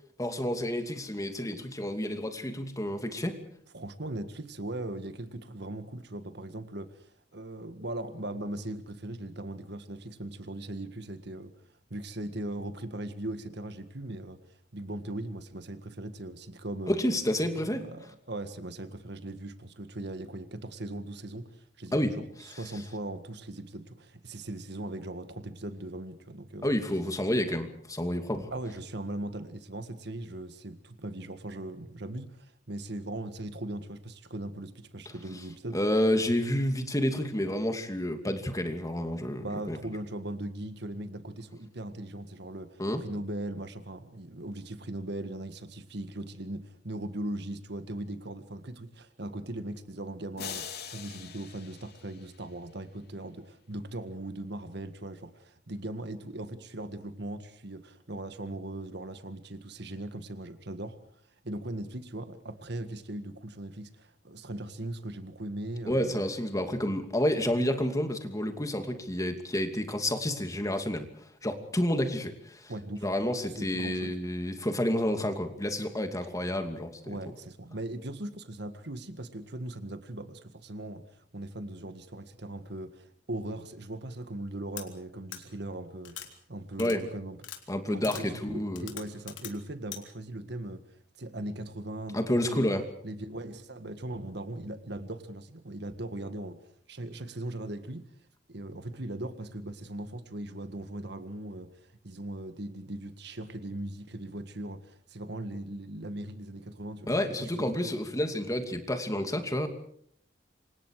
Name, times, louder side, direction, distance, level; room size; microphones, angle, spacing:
voice 1, 0.2-3.4 16.9-17.9 21.9-22.1 22.5-22.6 26.6-28.5 35.7-39.8 42.8-43.0 65.8-71.1 71.4-72.7 73.0-77.1 86.8-87.0 87.7-88.9 92.1-92.8 107.1-109.7, left 1 dB, 20° left, 2.6 m, -29 dB
voice 2, 3.7-11.6 11.9-17.0 17.5-26.7 28.5-35.8 39.4-61.0 61.4-66.2 72.7-73.1 73.5-74.2 77.0-87.4 87.9-92.7 93.0-98.1 98.5-107.8, right 1 dB, 60° right, 1.8 m, -39 dB
sound 1, 50.4-52.7, left 8 dB, 55° left, 3.3 m, -43 dB
sound 2, 84.8-84.9 85.3-85.4 86.0-86.3 86.8-87.0 87.4-87.6 88.0-88.2 88.7-89.5 89.9-90.0, left 11 dB, 85° left, 3.7 m, -41 dB
28.0 x 25.5 x 4.9 m
head